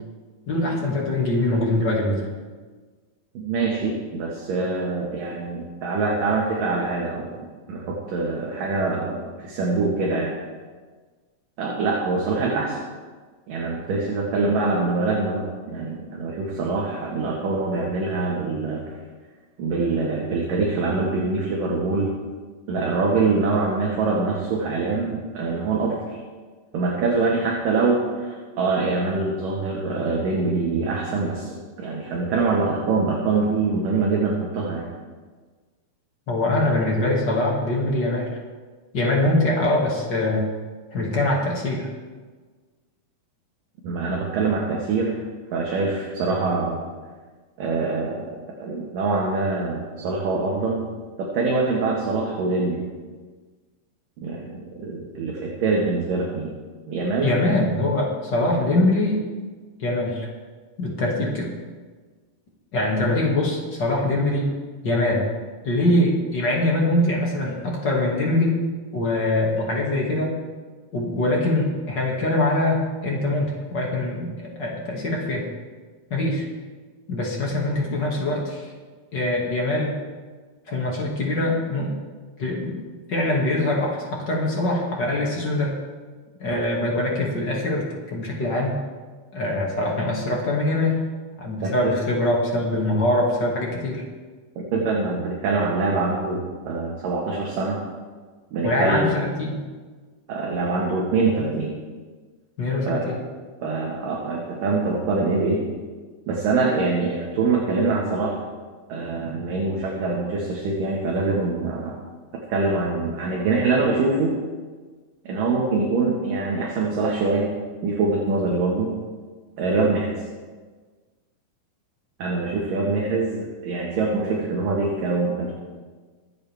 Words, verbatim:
دول احسن ثلاثه جيمين موجودين دلوقتي بالنسبه لي. ماشي، بس آه، يعني تعالى تعالى نتفق على حاجة، نحط آه، حاجة في الصندوق كده يعني. آه، لا، هو صلاح الأحسن. يعني أنا كنت لسه بتكلم بقى على بلدنا بقى. يعني أنا بشوف صلاح بالأرقام اللي هو بيعملها بال... بال... بالتاريخ اللي عمله بيبنيه في ليفربول. لا، الراجل نوعا ما فرض نفسه حاليا آه، إن هو الأفضل في مركزه. يعني حتى لو اه يامال ظاهر آه، ديمبلي أحسن، بس يعني احنا بنتكلم على الأرقام. الأرقام دي مهمة جدا نحطها يعني. هو انا بالنسبه لي صلاح ديمبلي يامال. يامال ممتع اه بس آه، احنا بنتكلم على التاثير. ما أنا بتكلم عن التأثير، فشايف بصراحة آه، نوعا ما صلاح هو الأفضل. طب تاني واحد بعد صلاح وديمبلي، يعني اللي في التالت بالنسبة لك مين؟ يامال؟ يامال هو صلاح ديمبلي يامال بالترتيب كده. يعني انت لما تيجي تبص صلاح ديمبلي يامال، ليه؟ مع ان يامال ممتع مثلا اكتر من ديمبلي و- وحاجات زي كده، و- ولكن احنا بنتكلم على انت ممتع، ولكن تأثيرك فين؟ مفيش. بس مثلا ممكن تكون في نفس الوقت آه، يامال في الماتشات الكبيرة م- فعلا بيظهر أك- أكتر من صلاح على الأقل السيزون ده. آه، ولكن في الآخر كان بشكل عام آه، صلاح مؤثر أكتر من يامال بسبب الفكرة الخبرة، بسبب المهارة، بسبب حاجات كتير. الفكرة إن بنتكلم عن لاعب عنده آه، سبعتاشر سنة. ولاعب عنده بنتكلم ثلاثين آه، لاعب عنده اتنين وتلاتين. ف... اثنين وثلاثين. ف... آه، أنت فاهم أنت بتقارن إيه بإيه. بس أنا يعني طول ما اتكلمنا عن صلاح، آه، بما إني مشجع مانشستر سيتي، يعني فلازم آه، أتكلم عن عن الجناح اللي أنا بشوفه إن هو ممكن يكون يعني أحسن من صلاح شوية. دي في وجهة نظري برضه. آه، رياض محرز. أنا بشوف رياض محرز، يعني سيبك من فكرة إن هو دكة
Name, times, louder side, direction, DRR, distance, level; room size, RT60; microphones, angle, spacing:
voice 1, 0.5-2.3 36.3-38.3 38.9-40.4 40.9-41.9 57.2-59.2 59.8-60.3 60.8-61.5 62.7-64.5 64.8-65.2 65.6-68.6 68.9-70.3 70.9-75.5 76.1-76.5 77.1-78.6 79.1-79.9 80.7-81.9 82.4-82.8 83.1-85.8 86.4-88.8 89.3-91.0 91.4-94.0 98.6-99.6 102.6-103.2, left 1 dB, 35° left, -2 dB, 2.1 m, -23 dB
voice 2, 3.3-7.4 7.7-10.3 11.6-12.8 13.5-18.8 19.6-22.1 22.7-26.2 26.7-34.9 43.8-45.2 45.5-46.8 47.6-48.2 48.6-50.8 51.2-52.8 54.2-56.5 56.9-57.3 91.6-91.9 94.6-97.8 98.5-99.2 100.3-101.7 102.9-103.1 103.6-105.6 106.3-108.4 108.9-112.0 112.3-114.3 115.2-117.5 117.8-118.9 119.6-120.1 122.2-125.5, right 3 dB, 60° right, -2 dB, 2.9 m, -24 dB
24.5 x 8.7 x 3.5 m, 1.4 s
omnidirectional pair, 4.7 m